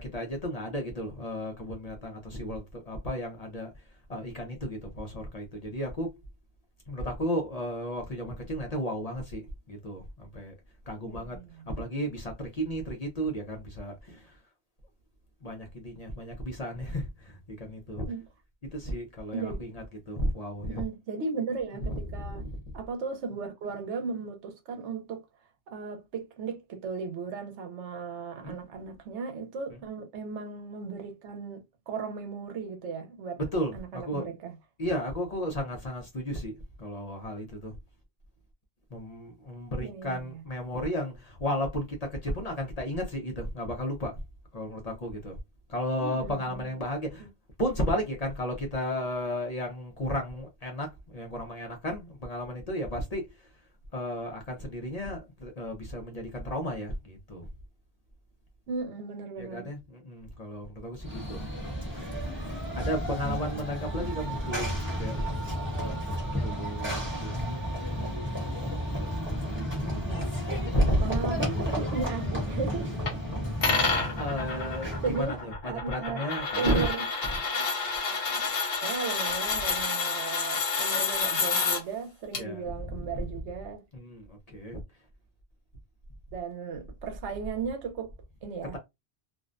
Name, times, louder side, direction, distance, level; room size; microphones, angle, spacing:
voice 1, 0.0-3.8 4.1-6.1 6.9-10.5 10.9-11.4 11.7-14.4 15.4-18.0 18.7-20.8 21.9-22.5 28.4-28.6 33.5-34.3 34.8-37.7 38.9-44.2 44.5-45.4 45.7-47.3 47.6-53.5 53.9-57.5 59.4-61.5 62.7-65.3 66.3-67.4 70.7-71.2 74.1-76.9 82.4-83.1 83.9-84.8, equal, 45° left, 0.6 m, -33 dB
voice 2, 11.0-11.7 18.0-18.2 19.3-19.6 20.7-22.5 22.7-25.2 25.7-33.4 33.7-34.6 39.8-40.4 46.0-46.7 47.2-47.3 58.7-59.7 69.7-70.3 71.0-73.0 75.0-75.4 75.7-76.2 76.6-77.0 78.8-83.8 86.3-88.1 88.4-88.8, right 5 dB, 85° right, 1.0 m, -36 dB
Run / Train, 61.0-75.4, equal, 10° right, 0.9 m, -32 dB
sound 1, 73.1-73.2 73.6-81.8 82.3-82.4, left 4 dB, 60° left, 1.0 m, -29 dB
2.5 x 2.1 x 2.4 m
omnidirectional pair, 1.2 m